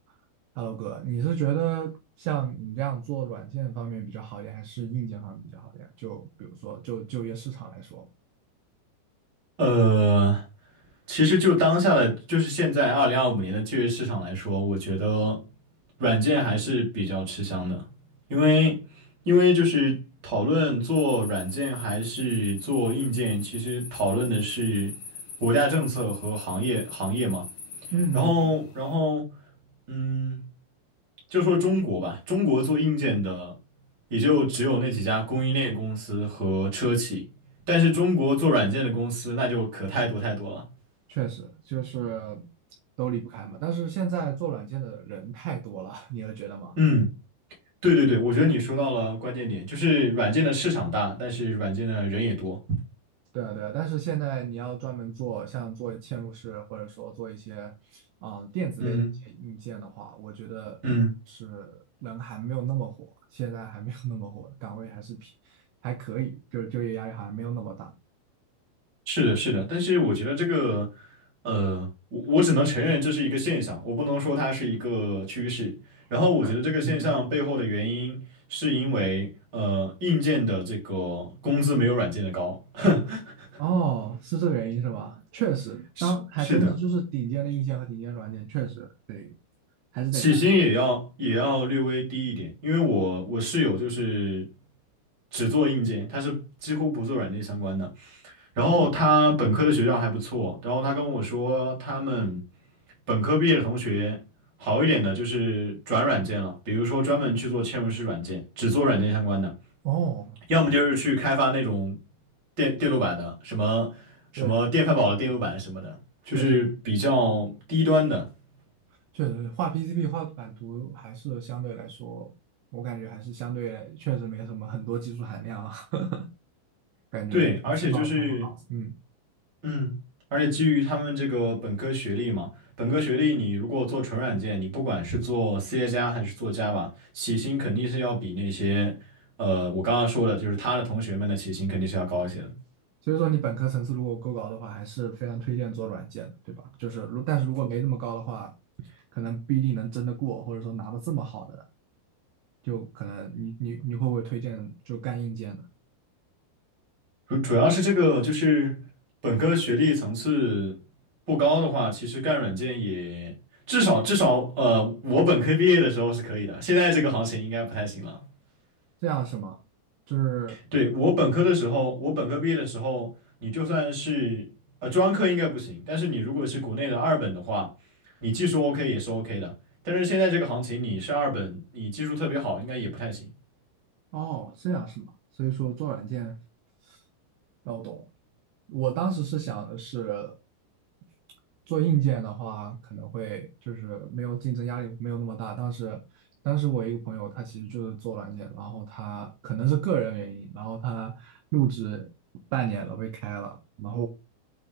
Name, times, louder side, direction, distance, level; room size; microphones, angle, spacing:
voice 1, 0.6-8.1 27.9-28.5 41.1-42.5 43.0-46.8 53.3-60.8 61.3-67.9 76.4-76.5 76.8-77.2 83.6-89.4 89.9-90.4 98.6-98.9 109.9-110.4 114.4-114.6 116.3-116.5 119.1-122.3 122.7-126.3 127.1-128.9 143.0-148.5 148.8-151.6 152.6-155.7 169.0-169.6 170.1-170.6 184.1-185.1 185.4-186.4 186.8-187.0 187.7-188.1 188.7-190.4 191.7-202.1 202.5-204.1, right 9 dB, 80° right, 2.7 m, -31 dB
voice 2, 9.6-10.4 11.1-15.5 16.0-17.9 18.3-24.9 25.4-27.4 28.1-29.3 29.9-30.4 31.3-33.5 34.1-37.2 37.7-40.6 46.8-47.1 47.8-52.6 58.8-59.1 60.8-61.1 69.1-70.9 71.4-75.8 76.1-78.2 78.5-83.5 86.0-86.1 86.5-86.7 90.1-94.4 95.3-102.4 103.1-104.2 104.6-109.5 110.5-112.0 112.6-114.1 114.3-116.0 116.3-118.3 127.3-128.4 129.6-130.0 130.3-132.5 132.8-139.0 139.4-142.5 157.3-158.8 159.2-160.8 161.3-163.3 163.7-168.2 170.7-173.1 173.4-174.5 174.8-177.7 178.2-179.5 179.8-183.3, left 1 dB, 30° right, 2.2 m, -25 dB
sound 1, 20.9-28.9, left 5 dB, 70° left, 1.6 m, -41 dB
8.4 x 3.1 x 3.9 m
omnidirectional pair, 5.9 m